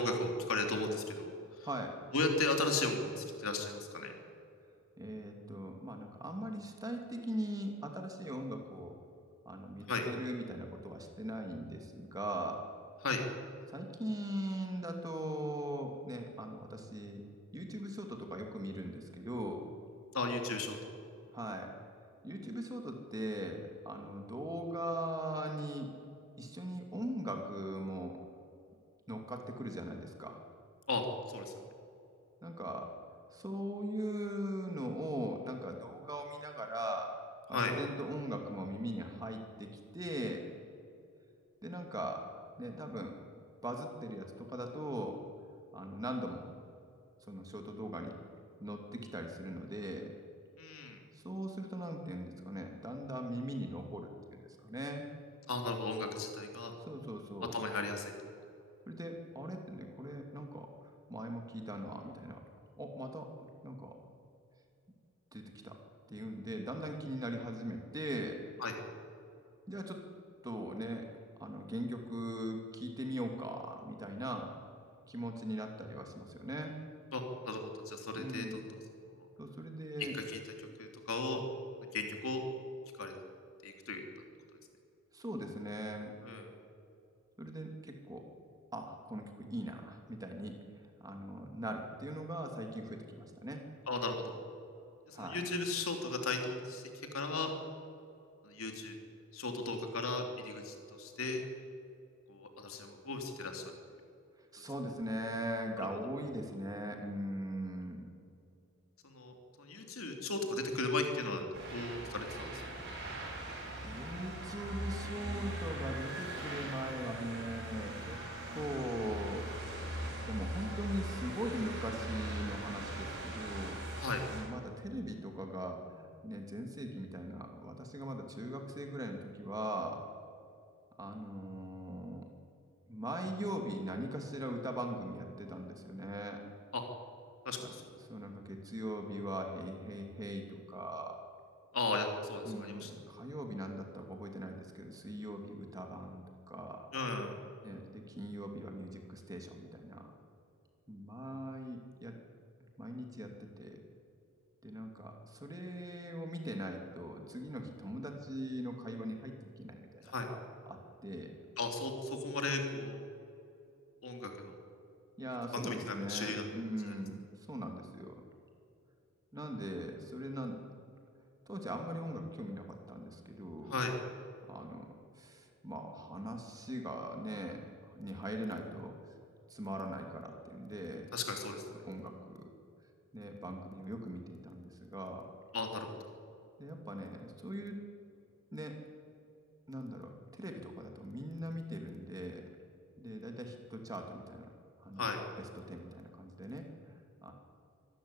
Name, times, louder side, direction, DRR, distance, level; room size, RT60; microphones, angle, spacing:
voice 1, 0.0-1.7 2.1-4.1 9.9-10.1 13.0-13.2 20.1-21.0 30.9-31.5 37.5-37.7 50.6-51.0 55.5-56.7 57.5-58.1 68.6-68.8 77.1-78.7 79.0-79.3 80.0-80.4 80.8-81.4 81.9-82.4 83.0-83.2 83.6-84.0 86.2-86.5 93.9-94.3 95.1-97.5 98.4-99.0 99.3-101.4 102.3-103.8 105.9-106.0 109.0-111.4 111.7-112.6 124.0-124.2 136.7-136.8 137.4-138.0 141.7-142.9 146.9-147.4 160.0-160.3 161.6-163.0 164.0-164.6 165.5-166.4 166.8-167.0 173.7-173.9 181.1-181.7 185.5-185.9 195.0-195.2, left 3 dB, 80° left, 4 dB, 3.2 m, -36 dB
voice 2, 1.6-2.0 5.0-8.9 9.4-12.6 13.7-17.2 17.5-19.7 21.3-21.7 22.2-25.9 26.4-28.2 29.1-30.4 32.4-32.9 33.3-37.1 37.5-40.4 41.6-42.2 42.6-43.1 43.6-45.2 45.7-46.5 47.3-48.1 48.6-50.1 51.1-55.1 56.8-57.6 58.9-62.4 62.8-64.0 65.3-65.8 66.1-68.4 69.7-70.0 70.4-71.1 71.4-74.5 75.1-76.7 78.2-78.6 79.4-80.2 85.1-86.1 87.4-88.2 88.7-93.6 95.1-95.4 104.5-108.0 113.8-118.2 118.5-119.5 120.2-123.8 124.3-130.0 131.0-132.3 132.9-136.4 137.6-137.7 138.1-141.2 142.4-146.9 147.6-150.1 150.9-152.2 152.8-153.8 154.6-160.4 160.7-161.3 165.2-168.2 169.3-170.6 171.5-173.7 174.5-178.9 179.5-181.0 181.8-182.5 183.1-185.3 186.6-187.8 188.5-188.8 189.7-192.4 193.0-194.5 194.8-195.0 195.7-197.3, equal, 15° right, 4 dB, 2.6 m, -41 dB
sound 1, 111.5-124.4, right 1 dB, 55° right, 7.1 m, -41 dB
25.0 x 13.0 x 10.0 m, 2.6 s
head